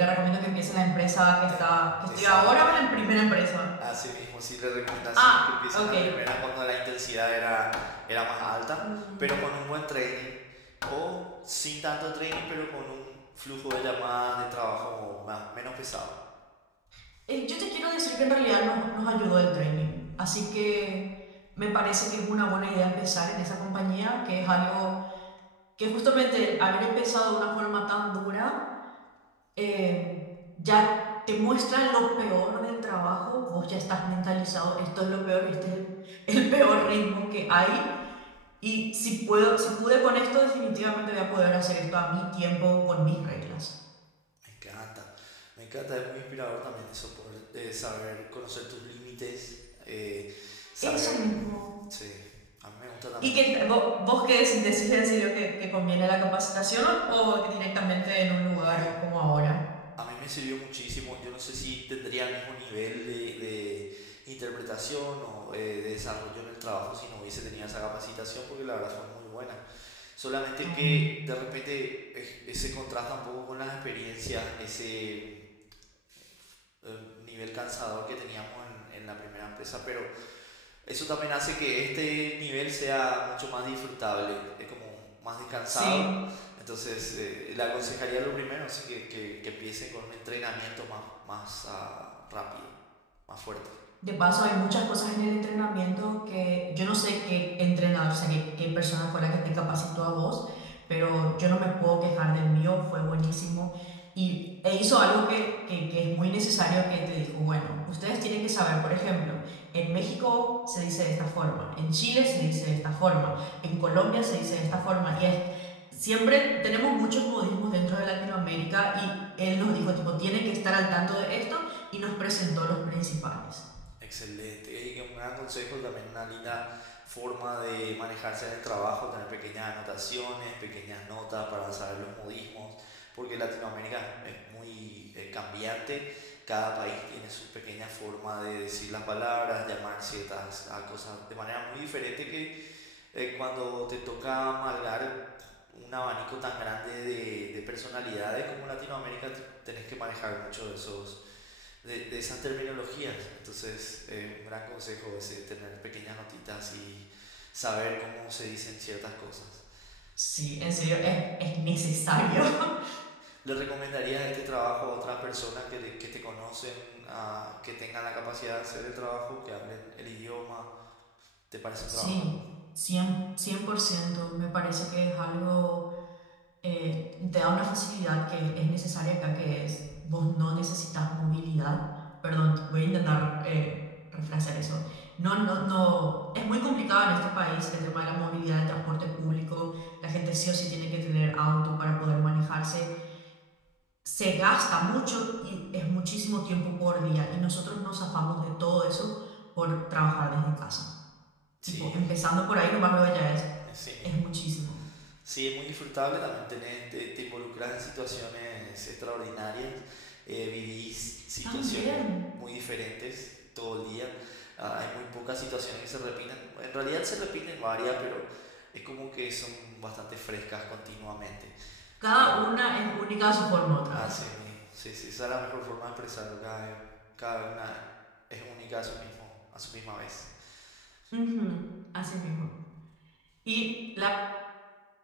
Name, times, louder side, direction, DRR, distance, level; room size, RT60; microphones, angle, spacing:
voice 1, 0.0-3.8 5.2-5.4 5.7-6.1 8.8-9.2 16.9-21.1 21.6-25.3 25.8-28.6 29.6-30.3 30.6-30.9 31.3-38.1 38.6-43.7 50.8-51.8 53.2-59.7 70.6-71.1 85.7-86.1 94.0-115.7 116.0-123.6 160.2-163.0 171.9-172.3 172.8-175.8 176.6-181.8 182.2-183.8 184.1-192.9 194.1-199.1 199.6-200.9 201.7-203.5 204.0-204.8 211.4-212.2 222.0-224.1 231.1-231.6 231.9-232.5 233.5-234.1, right 3 dB, 80° right, 1 dB, 0.5 m, -27 dB
voice 2, 2.1-2.5 3.8-5.3 5.6-16.1 44.4-51.5 51.9-52.3 52.6-53.3 58.6-58.9 60.0-75.4 76.1-76.6 76.8-92.7 93.3-93.8 124.0-145.1 145.4-160.1 163.2-172.4 201.6-202.2 203.7-204.2 204.7-212.0 212.4-222.3 223.9-226.8 227.2-227.8 228.3-231.0, right 1 dB, 15° right, 0 dB, 0.3 m, -37 dB
Hammer, 4.3-14.5, left 4 dB, 90° left, 0.4 m, -42 dB
4.6 x 2.4 x 3.3 m, 1.4 s
head